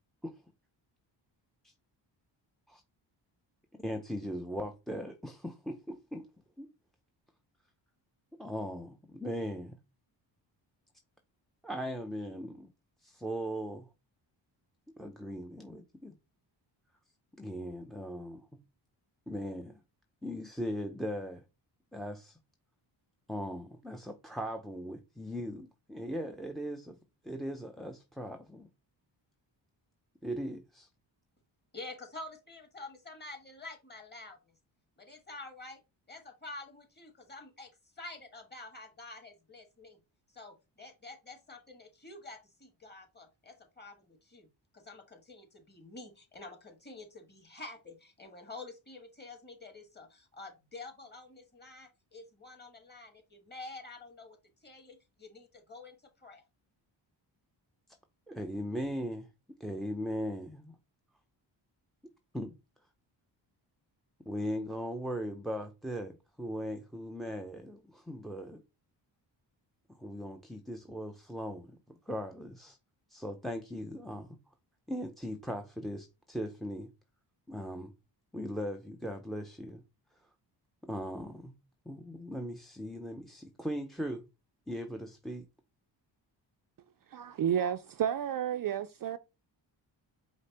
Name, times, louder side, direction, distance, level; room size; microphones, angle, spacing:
voice 1, 3.8-6.3 6.6-6.7 8.4-9.8 11.6-12.7 13.0-13.9 15.0-16.2 17.4-18.5 19.3-19.8 20.2-21.4 21.9-22.4 23.3-27.0 27.2-28.7 30.2-30.9 58.3-59.3 59.6-60.8 62.3-62.5 64.3-68.6 69.9-72.8 73.1-74.4 74.9-76.9 77.5-77.9 78.3-79.8 80.8-81.5 81.9-84.2 84.7-85.5, equal, ahead, 0.5 m, -39 dB
voice 2, 31.7-34.4 35.0-35.8 36.1-37.7 38.0-40.0 40.3-44.5 44.7-54.4 54.6-56.4, left 2 dB, 20° left, 1.7 m, -48 dB
voice 3, 87.1-89.2, right 9 dB, 50° right, 0.4 m, -31 dB
5.1 x 2.1 x 4.1 m
cardioid pair, 65°, 47 cm